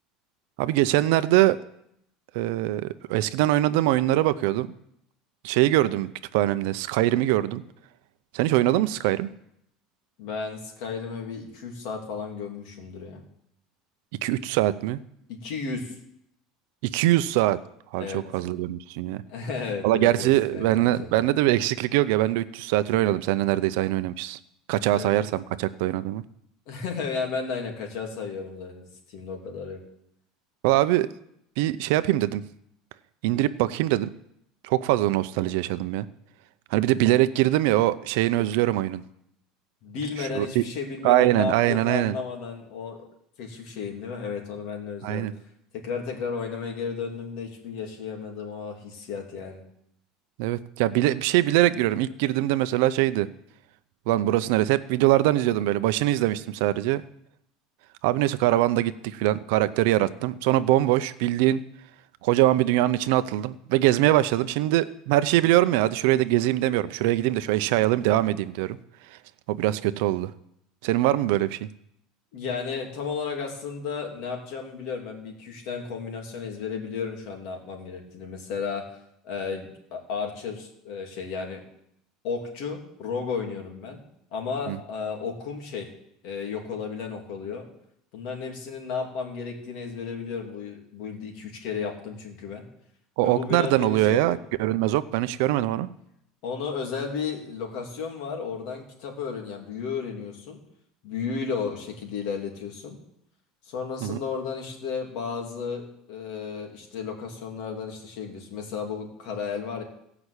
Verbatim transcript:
Abi geçenlerde e, eskiden oynadığım oyunlara bakıyordum. Şeyi gördüm kütüphanemde. Skyrim'i gördüm. Sen hiç oynadın mı Skyrim? Ben Skyrim'e bir iki üç saat falan gömmüşümdür ya. iki üç saat mi? iki yüz. iki yüz saat. Ha, çok Evet. fazla görmüşsün ya. Valla Evet. gerçi Gerçekten çok benle, fazla. bende de bir eksiklik yok ya. Ben de üç yüz saatini oynadım. Seninle neredeyse aynı oynamışız. Kaçağı Yani, sayarsam kaçakta oynadığımı. yani ben de aynen kaçağı sayıyorum zaten. Steam'de o kadar yok. Valla abi bir şey yapayım dedim. İndirip bakayım dedim. Çok fazla nostalji yaşadım ya. Hani bir de bilerek girdim ya, o şeyini özlüyorum oyunun. Bilmeden, Şu hiçbir şey bilmeden, ne aynen aynen yaptığını aynen. anlamadan o keşif şeyin değil mi? Evet, onu ben de özlüyorum. Aynen. Tekrar tekrar oynamaya geri döndüğümde hiçbir yaşayamadığım o hissiyat yani. Evet ya, bile, bir şey bilerek giriyorum. İlk girdiğimde mesela şeydi. Ulan burası neresi? Hep videolardan izliyordum böyle. Başını izlemiştim sadece. Abi neyse, karavanda gittik filan. Karakteri yarattım. Sonra bomboş bildiğin kocaman bir dünyanın içine atıldım. Ve gezmeye başladım. Şimdi her şeyi biliyorum ya. Hadi şurayı da gezeyim demiyorum. Şuraya gideyim de şu eşyayı alayım devam edeyim diyorum. O biraz kötü oldu. Senin var mı böyle bir şey? Yani tam olarak aslında ne yapacağımı biliyorum. Ben bir iki üç tane kombinasyon ezbere biliyorum şu an ne yapmam gerektiğini. Mesela e, Archer e, şey yani okçu rogue oynuyorum ben. Ama Hı. e, okum şey e, yok olabilen ok oluyor. Bunların hepsinin ne yapmam gerektiğini ezbere biliyorum. Bu, bu yılda iki üç kere yaptım çünkü ben. O Ve bu ok biraz nereden beni oluyor ya? şey Görünmez ok. Ben hiç görmedim onu. onu özel bir lokasyon var. Oradan kitap öğren, yani büyü öğreniyorsun. Büyüyle o şekilde ilerletiyorsun. Hı hı. Sonrasında oradan işte bazı e, işte lokasyonlardan işte şey gidiyorsun. Mesela bu Karael var.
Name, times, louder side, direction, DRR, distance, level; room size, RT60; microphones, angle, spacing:
voice 1, 0.6-1.6 2.3-4.7 5.4-6.1 6.3-7.6 8.3-9.3 14.2-15.0 16.8-17.6 17.9-19.2 19.8-24.4 24.7-26.2 30.6-31.1 31.6-32.4 33.2-34.1 34.6-36.1 36.7-39.0 40.2-40.6 41.0-42.1 45.0-45.3 50.4-53.3 54.1-57.0 58.0-61.6 62.2-68.8 69.5-70.3 70.8-71.7 84.7-84.8 93.2-95.9 104.0-104.2, right 15 dB, 70° right, 14 dB, 0.6 m, -23 dB
voice 2, 10.2-13.2 15.3-15.9 17.9-18.2 19.3-21.3 24.9-25.3 26.7-29.8 39.8-43.1 43.4-45.3 45.7-49.6 72.3-78.8 79.2-81.6 82.2-84.0 84.3-85.9 86.2-87.6 88.1-92.6 93.2-94.4 96.4-100.6 101.0-103.0 103.6-109.8, left 5 dB, 55° left, 1 dB, 3.1 m, -33 dB
16.5 x 5.9 x 8.2 m, 0.75 s
cardioid pair, 175°, 0 cm